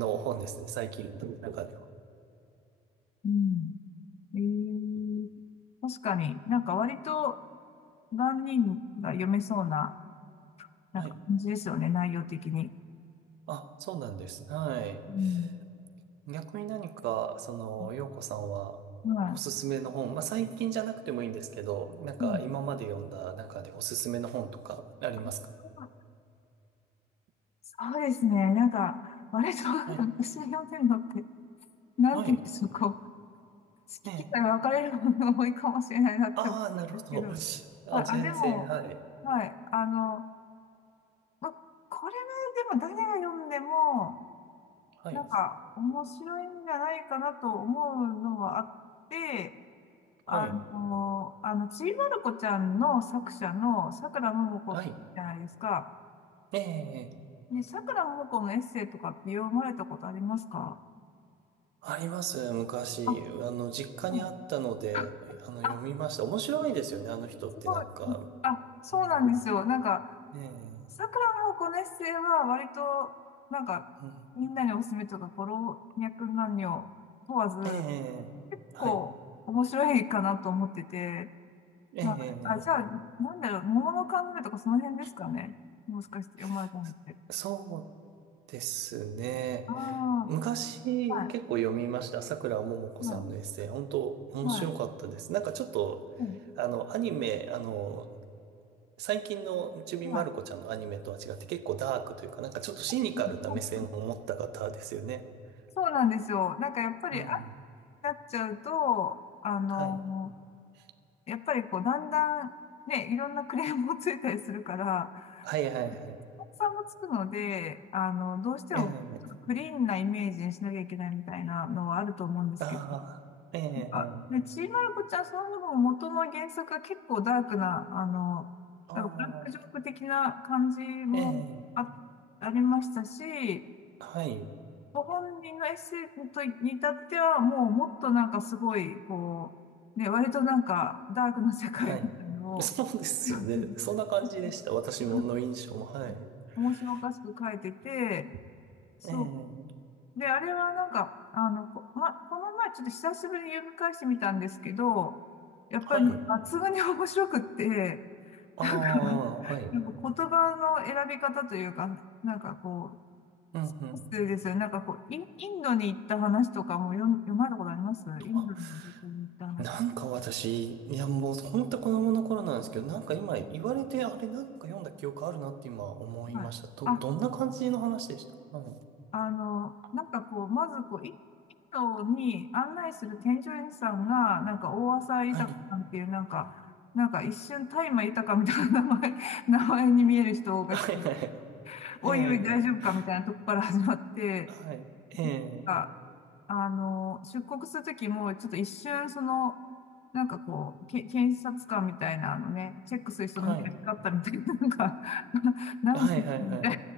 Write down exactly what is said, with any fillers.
の本ですね、最近の中では。うん。えー、確かになんか割と万人が読めそうな、なんかはい。感じですよね、内容的に。あ、そうなんです。はい。うん。逆に何か、その、陽子さんは、おはすすめの本、まあ、最近じゃなくてもいいんですけど、なんい。うん。か今まで読んだ中でおすすめの本とかありますか？そうですね。なんか、割とはい。私が読んでるのって、なんはい。ていうんでしょう、こう、好き嫌いええ。分かれるものが多いかもしれないなって思ああ、うんなるほど。ですけど、あ、はい、あ、で全然、はも、い。はい、あの、ま、これはでも誰が読んでも、はい。なんか面白いんじゃないかなと思うのはあって、あはい。の、あの、ちびまる子ちゃんの作者のさくらももこはい。じゃないですか。ええ。で、さくらももこのエッセイとかって読まれたことありますか？あります。あ、昔、あの、実家にあったので、あの、読みました。面白いですよね、あの人ってなそう、んか。あ、そうなんですよ。なんか、ええ。さくらもこのエッセイは割と、なんか、うん。みんなにおすすめとか、こ老若男女問わえず、結え。はい。構面白いかなと思ってて、えまあ、あ、じゃあ、え。なんだろう、桃の缶詰とかその辺ですかね。もしかして読まれたのって。そうですあね。あ、昔はい、結構読みました。桜ももこさんのエッセイ。本当面はい、白かったです。なんかちょっと、はい、あの、アニメ、あの、最近のちびまるはい。子ちゃんのアニメとは違って結構ダークというか、なんかちょっとシニカルな目線を持った方ですよね。そうなんですよ。なんかやっぱり、あ、うん。なっちゃうと、あはい。の、やっぱりこう、だんだん、ね、いろんなクレームもついたりするから、はいはいはい。たくさんもつくので、あの、どうしてえもちょっとクえ。リーンなイメージにしなきゃいけないみたいなのはあると思うんですけど、ああ、えあ、で、え。ちーまる子ちゃんそのもの元の原作が結構ダークな、あの、あなんかブラックジョーク的な感じあ、えもあ、え。ありましたし、はい。ご本人のエッセイとに至っては、もうもっとなんかすごい、こう、ね、割となんかダークな世界はみたいなのい。を、そうですよね。そんな感じでした。私もの印象も。はい。面白おかしく書いてて、えそう。え。で、あれはなんか、あの、こ、ま、この前ちょっと久しぶりに読み返してみたんですけど、やっぱりはい。抜群に面白くって、あなんか、あ、はい。なんか言葉の選び方というか、なんかこうんう、そうん。ですよね。なんかこう、イン、インドに行った話とかも読ん、読まれたことあります？インドの旅行に行った話。なんか私、いやもう本当子供の頃なんですけど、なんか今言われて、あれなんか読んだ記憶あるなって今思いはい。ました。ど、どんなあ、感じの話でしたはい。あの、なんかこう、まずこう、イインドに案内する添乗員さんが、なんか大浅はい。豊さんっていう、なんか、なんか一瞬大麻豊みたいな名前、名前に見える人が来て、はいはい。おいおい大丈夫かみたいなとこから始まって、はい。ええ。あ、あの、出国するときも、ちょっと一瞬、その、なんかこう、け、検察官みたいなのね、チェックする人の目がはい。光ったみたいな、なんか、なんはいはいはいはい。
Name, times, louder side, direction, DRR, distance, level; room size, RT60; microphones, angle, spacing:
voice 1, 0.0-1.9 10.9-11.2 13.5-15.3 16.3-18.8 19.3-25.4 29.9-30.0 32.1-32.3 34.0-34.3 36.4-39.0 45.0-45.2 50.3-50.6 54.7-55.0 56.5-57.1 61.8-68.3 68.9-69.1 70.3-70.8 74.0-74.1 77.6-78.3 78.7-79.0 81.9-82.6 86.4-86.7 87.3-87.8 88.5-90.0 90.3-96.0 96.6-98.1 99.0-105.3 107.1-107.5 109.7-110.0 115.4-116.2 118.7-119.2 122.6-123.2 123.5-124.2 128.9-129.5 131.1-131.6 134.0-134.5 141.8-142.0 142.6-146.8 149.0-149.6 155.9-156.2 158.6-159.7 163.5-164.1 168.3-169.0 169.6-178.3 178.5-178.8 185.3-185.6 190.7-191.3 192.0-193.0 194.5-195.6 203.4-203.7 205.9-206.7, right 10 dB, 80° right, 11 dB, 0.7 m, -34 dB
voice 2, 3.2-3.8 4.3-5.3 5.8-7.4 8.1-9.9 10.6-10.7 10.9-12.7 15.1-15.5 17.8-17.9 19.0-19.4 22.2-22.4 25.8-25.9 27.8-31.2 32.0-33.0 34.3-36.5 36.9-37.3 37.9-38.6 39.2-40.2 41.4-41.5 41.9-44.2 45.1-48.7 49.1-49.5 50.3-54.8 55.2-55.9 57.5-60.8 63.1-63.2 64.1-64.2 64.9-65.1 65.6-65.8 67.7-68.1 68.4-68.6 68.9-70.0 71.0-73.1 73.5-73.8 74.4-76.9 77.3-77.8 78.5-79.1 79.5-81.3 82.0-82.2 82.4-85.5 85.9-86.9 89.7-90.3 91.1-91.3 93.0-93.4 94.4-94.7 96.2-96.4 100.0-100.2 103.5-103.6 105.8-107.4 108.0-109.2 109.4-110.3 111.3-112.5 112.9-115.5 116.6-118.9 119.5-122.6 123.9-128.5 128.9-131.4 131.8-131.9 132.4-133.6 134.9-139.5 140.0-142.7 143.3-143.7 145.1-145.2 146.6-148.3 149.1-149.3 150.2-151.7 152.0-155.1 155.7-158.0 158.6-162.9 164.1-169.6 176.3-176.5 176.9-177.0 179.1-181.1 181.7-186.7 186.9-191.0 191.7-194.5 195.7-195.9 196.5-199.5 200.1-206.8, left 8 dB, 40° left, 16 dB, 0.5 m, -30 dB
12.0 x 9.5 x 8.6 m, 2.8 s
cardioid pair, 110°, 17 cm